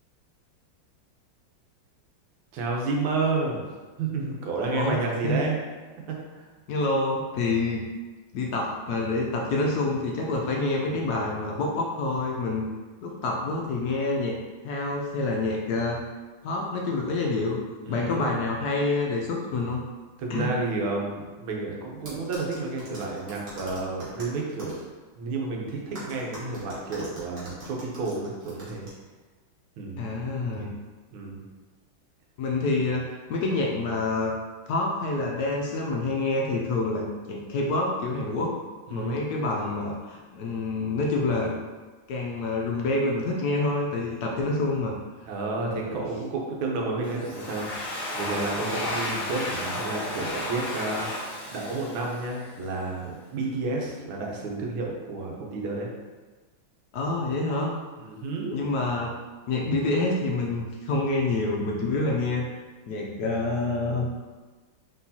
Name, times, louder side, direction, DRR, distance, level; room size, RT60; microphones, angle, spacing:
voice 1, 2.5-3.6 4.0-5.6 6.1-6.5 17.8-18.4 20.2-24.7 25.2-28.9 29.8-30.2 30.6-30.7 31.1-31.4 38.9-39.1 45.3-51.1 51.5-55.9 58.0-58.6, right 3 dB, 85° right, -1 dB, 1.6 m, -31 dB
voice 2, 6.7-7.8 8.3-12.6 13.0-14.3 14.6-16.0 16.4-17.6 17.9-19.8 20.3-20.5 30.0-30.7 32.4-34.3 34.7-38.5 38.9-41.6 42.1-45.0 45.6-45.9 56.9-57.7 58.5-59.1 59.5-64.1, left 2 dB, 75° left, -1 dB, 0.9 m, -27 dB
sound 1, 22.1-24.8 26.0-28.9, right 1 dB, 50° right, 1.6 m, -43 dB
Domestic sounds home sounds, 47.0-52.7, left 1 dB, 30° left, 1.0 m, -33 dB
4.5 x 3.6 x 2.7 m, 1.3 s
omnidirectional pair, 2.2 m